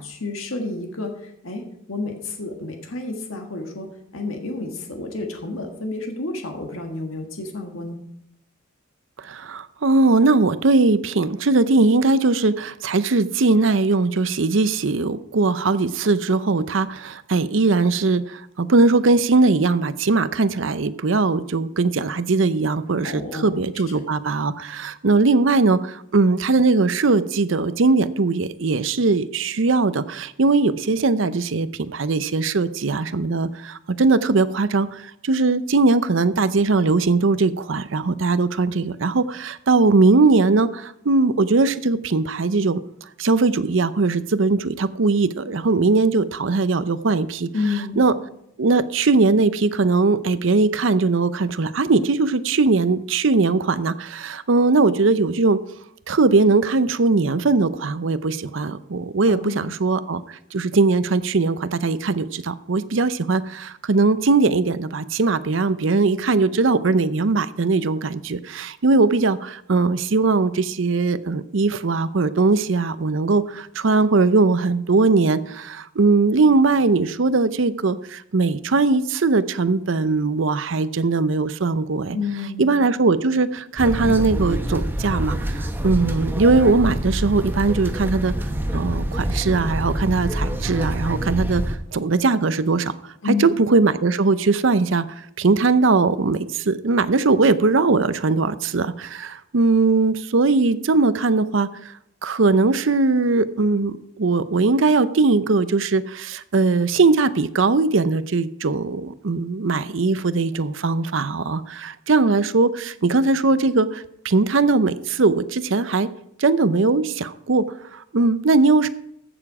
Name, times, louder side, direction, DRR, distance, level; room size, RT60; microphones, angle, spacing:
voice 1, 0.0-1.6 1.9-8.0 23.0-23.6 47.5-48.2 59.3-59.8 82.1-82.7 93.2-93.6, left 3 dB, 85° left, 4 dB, 1.7 m, -30 dB
voice 2, 9.2-42.8 43.2-47.5 48.0-48.1 48.6-55.6 56.1-82.2 82.6-88.3 88.7-93.0 93.2-95.0 95.4-101.7 102.2-116.1 116.4-117.6 117.9-118.9, right 3 dB, 65° right, 14 dB, 0.6 m, -20 dB
sound 1, 83.8-91.8, equal, 10° right, 0.8 m, -26 dB
14.5 x 7.0 x 4.8 m, 0.76 s
head